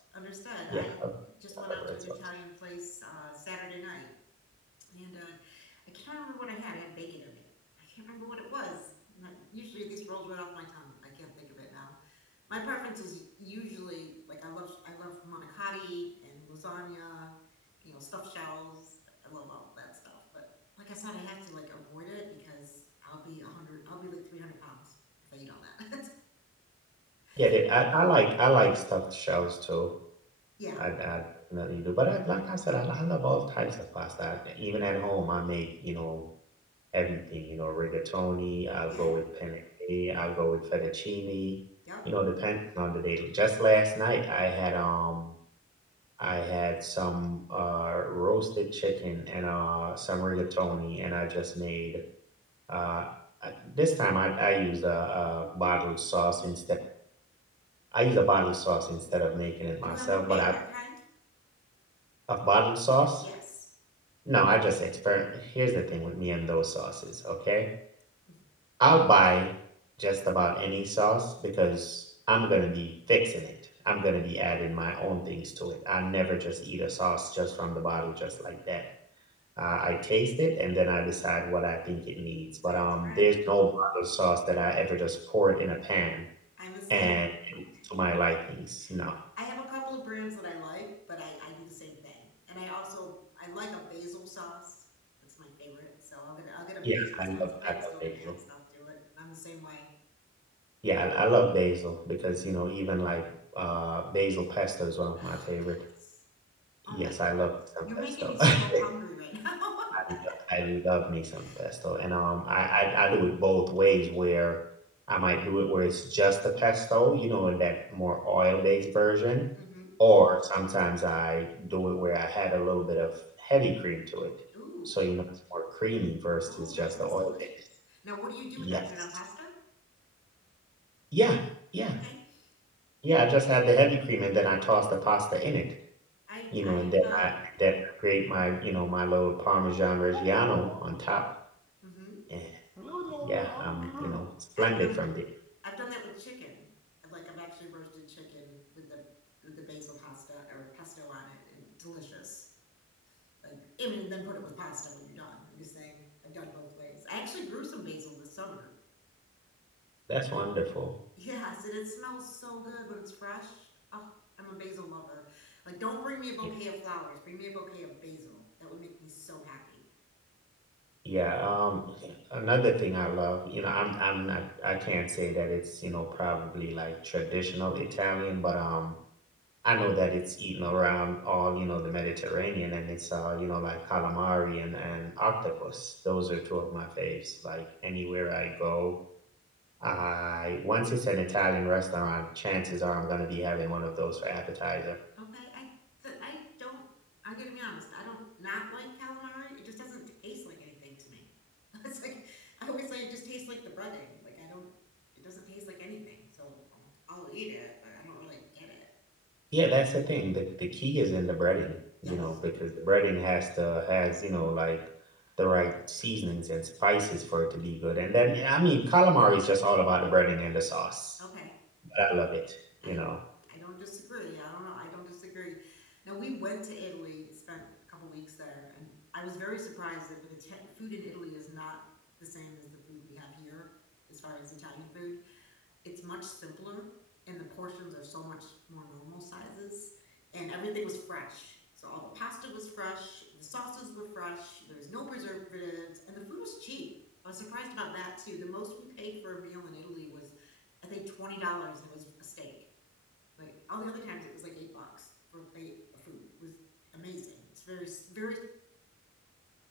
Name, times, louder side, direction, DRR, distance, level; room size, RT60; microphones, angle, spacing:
voice 1, 0.1-1.0 1.4-4.1 4.9-7.5 7.8-8.9 9.1-17.3 17.8-18.9 19.2-20.5 20.8-22.7 23.0-24.9 25.3-26.1 27.3-27.4 30.6-30.9 38.8-39.2 41.8-42.1 59.8-60.9 63.2-63.7 68.3-68.4 82.6-83.3 86.6-87.2 87.7-87.8 88.8-89.0 89.4-94.7 95.4-99.9 105.2-105.8 106.9-107.5 107.8-110.4 111.3-111.7 119.6-119.9 124.5-125.0 126.5-127.5 127.9-129.5 131.9-132.5 136.3-137.3 141.8-142.2 143.8-143.9 144.6-145.1 145.6-146.7 147.0-149.0 149.4-152.4 153.4-158.7 161.2-164.1 164.4-169.8 195.2-195.7 196.0-196.9 197.2-201.3 201.7-204.7 205.2-208.9 212.0-212.4 221.2-221.6 222.8-223.1 223.5-231.8 232.2-233.7 234.1-235.5 235.8-236.9 237.3-246.9 247.2-252.5 253.4-256.5 256.9-258.4, left 2 dB, 80° left, 4 dB, 7.5 m, -43 dB
voice 2, 0.7-1.1 1.7-1.9 27.4-29.9 30.8-31.2 31.5-36.3 36.9-41.6 42.1-45.3 46.2-52.0 52.7-53.1 53.4-56.8 57.9-60.5 62.3-63.2 64.3-67.7 68.8-69.5 70.0-73.5 73.8-78.8 79.6-86.2 86.9-87.5 87.9-89.2 96.8-98.3 100.8-103.2 103.5-105.8 106.9-107.9 108.2-108.8 109.9-110.0 110.5-114.6 115.1-119.5 120.0-123.1 123.4-124.3 124.8-125.2 125.5-127.3 128.6-128.8 131.1-131.4 131.7-132.0 133.0-135.7 136.5-137.3 137.6-141.3 142.3-142.5 143.2-144.3 144.6-145.2 160.1-160.9 171.0-178.9 179.6-188.9 189.8-195.0 209.5-211.8 212.0-214.8 215.4-221.2 221.9-222.6 222.8-223.2, right 2 dB, 25° right, 1 dB, 5.9 m, -28 dB
sound 1, 139.7-141.0 142.8-144.2, right 1 dB, 5° right, 5.6 m, -40 dB
25.5 x 17.0 x 2.8 m, 0.66 s
head